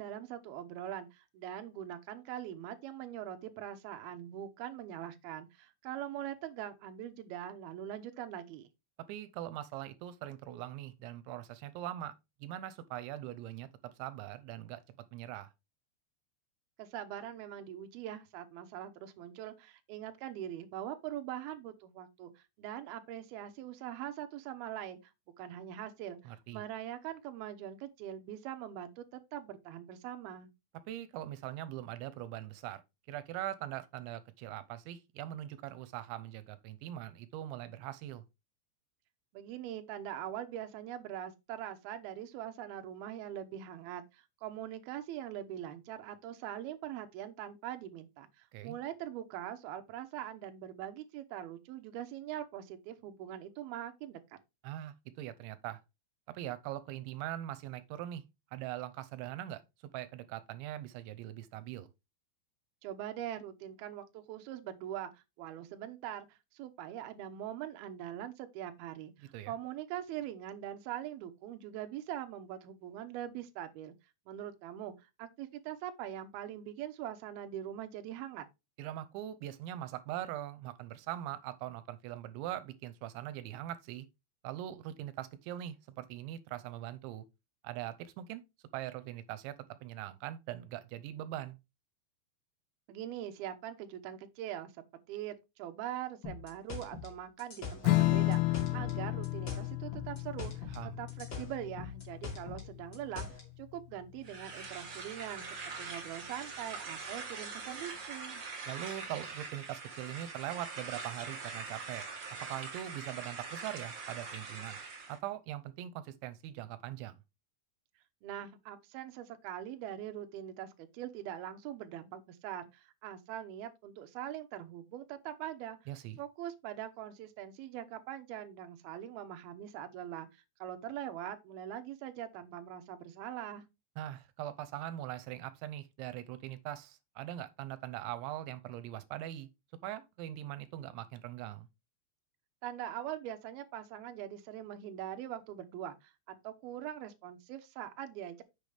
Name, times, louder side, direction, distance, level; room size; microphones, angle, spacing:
voice 1, 0.0-8.7 16.8-25.0 25.4-30.5 39.3-54.4 62.8-73.9 74.3-74.9 75.2-78.5 92.9-94.7 95.1-100.7 101.0-108.4 118.2-125.8 126.2-133.6 142.6-148.4, right 11 dB, 70° right, 2.7 m, -42 dB
voice 2, 9.1-12.2 12.4-14.8 15.1-15.5 26.3-26.6 30.9-32.8 33.1-38.2 48.5-48.8 54.6-55.8 56.3-58.2 58.5-59.6 59.9-61.9 69.3-69.5 78.8-84.1 84.4-87.3 87.6-88.4 88.7-91.6 100.7-101.0 108.6-112.1 112.4-114.8 115.1-117.2 125.9-126.2 134.0-139.5 139.8-141.7, right 13 dB, 85° right, 3.1 m, -41 dB
sound 1, 96.2-99.0 99.2-100.8 101.1-103.5, left 4 dB, 35° left, 2.4 m, -43 dB
Strum, 97.8-104.7, left 17 dB, 75° left, 2.9 m, -33 dB
sound 2, 104.2-115.2, right 4 dB, 40° right, 1.7 m, -43 dB
8.2 x 6.4 x 3.4 m
omnidirectional pair, 5.3 m